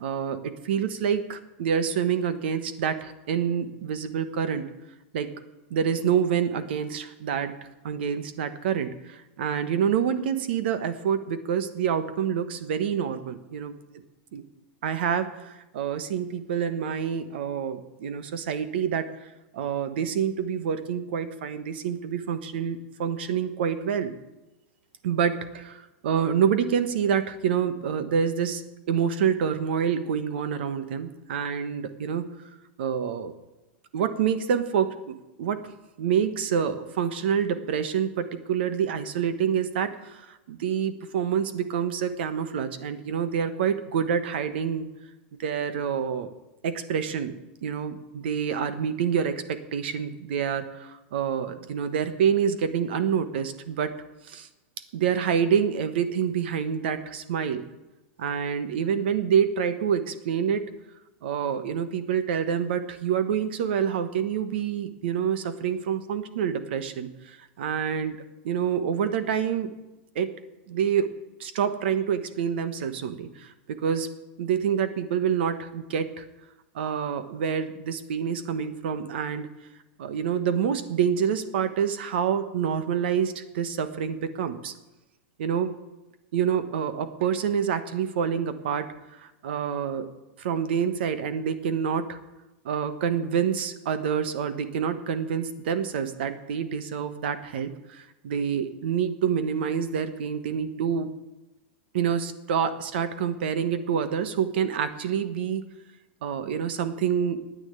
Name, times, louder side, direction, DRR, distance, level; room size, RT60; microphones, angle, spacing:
voice 1, 0.0-4.7 5.1-5.3 5.7-7.6 7.8-13.8 14.3-14.4 14.8-19.3 19.5-24.2 25.0-32.3 32.8-33.3 33.9-35.6 36.0-44.9 45.4-46.3 46.6-47.3 47.6-53.9 54.3-54.5 54.9-57.6 58.2-60.7 61.2-68.2 68.4-69.8 70.1-70.4 70.7-71.1 71.4-74.1 74.4-76.2 76.7-79.5 80.0-84.7 85.4-85.7 86.3-88.9 89.2-90.1 90.4-92.2 92.6-101.1 101.9-105.6 106.2-107.5, right 7 dB, 60° right, 11 dB, 1.2 m, -27 dB
9.8 x 9.1 x 8.8 m, 1.0 s
supercardioid pair, 175°, 6 cm